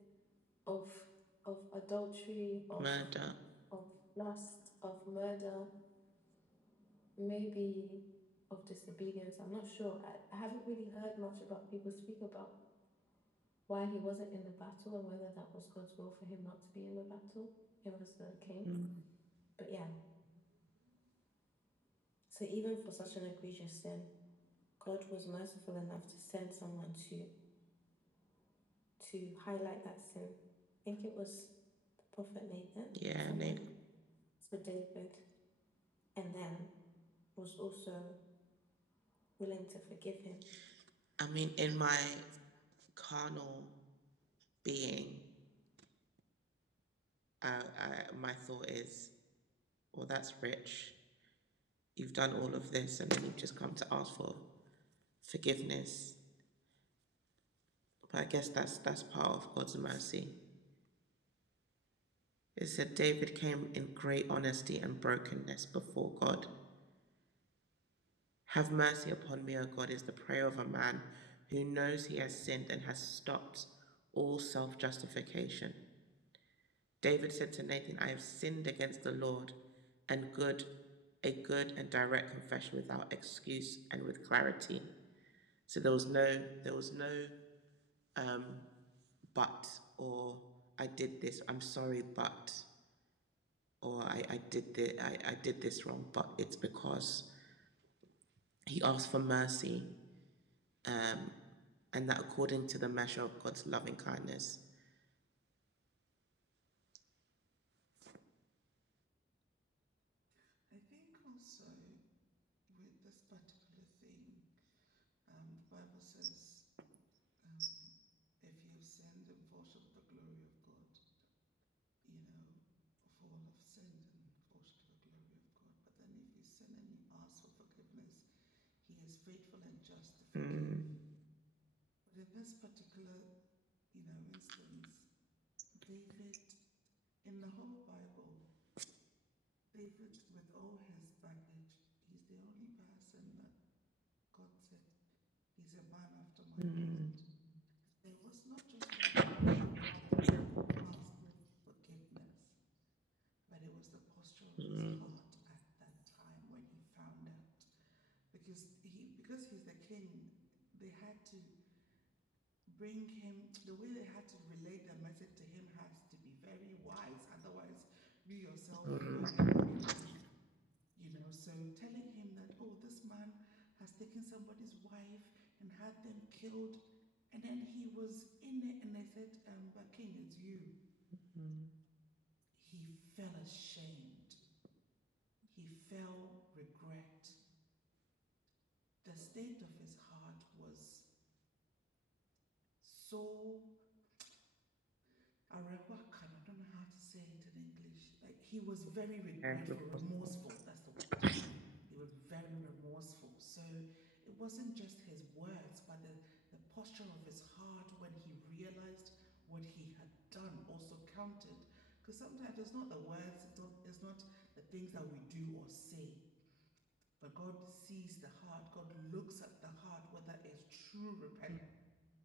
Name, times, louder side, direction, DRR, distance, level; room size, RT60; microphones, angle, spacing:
voice 1, 0.7-1.1 1.4-3.1 3.7-3.9 4.2-5.7 7.2-8.0 8.5-12.5 13.7-17.5 17.8-18.7 19.6-20.0 22.3-24.1 24.8-27.3 29.0-30.4 30.9-31.5 32.2-33.0 33.3-33.6 34.5-35.2 36.2-36.7 37.4-38.2 39.4-40.4, left 1 dB, 15° left, 4 dB, 1.2 m, -47 dB
voice 2, 2.8-3.3 18.6-19.0 32.9-33.5 40.5-40.7 41.2-42.2 43.0-43.7 44.6-45.2 47.4-49.1 49.9-50.9 52.0-54.4 55.2-56.1 58.1-60.3 62.6-66.4 68.5-73.7 74.1-75.7 77.0-79.5 80.1-80.6 81.2-84.8 85.7-87.3 88.2-88.7 89.3-90.4 90.8-92.6 93.8-97.2 98.7-99.9 100.8-101.3 101.9-104.6 108.0-108.1 116.2-116.3 130.3-130.9 138.8-138.9 143.2-143.4 146.6-147.1 148.8-150.7 154.6-155.1 168.8-169.9 181.3-181.7 199.4-199.8 201.0-201.5 221.5-221.6, right 3 dB, 70° right, 11 dB, 0.8 m, -39 dB
voice 3, 110.7-112.0 112.7-113.4 113.7-114.3 115.3-116.6 117.4-117.9 118.4-120.9 122.1-122.6 123.1-125.7 126.0-128.2 128.9-130.3 130.6-130.8 132.1-133.3 133.9-135.0 135.9-136.3 137.2-138.4 139.7-141.6 142.1-143.5 144.3-144.8 145.6-147.0 148.0-149.1 149.6-149.7 150.8-151.4 151.7-152.3 153.5-157.4 158.4-160.2 160.7-161.5 162.7-169.4 171.0-176.7 177.3-180.7 182.6-184.2 185.5-187.4 189.0-191.0 192.8-193.6 195.5-201.1 201.9-206.4 206.7-216.2 217.2-221.6, right 2 dB, 90° right, -5 dB, 1.7 m, -54 dB
19.0 x 10.5 x 6.7 m, 1.3 s
head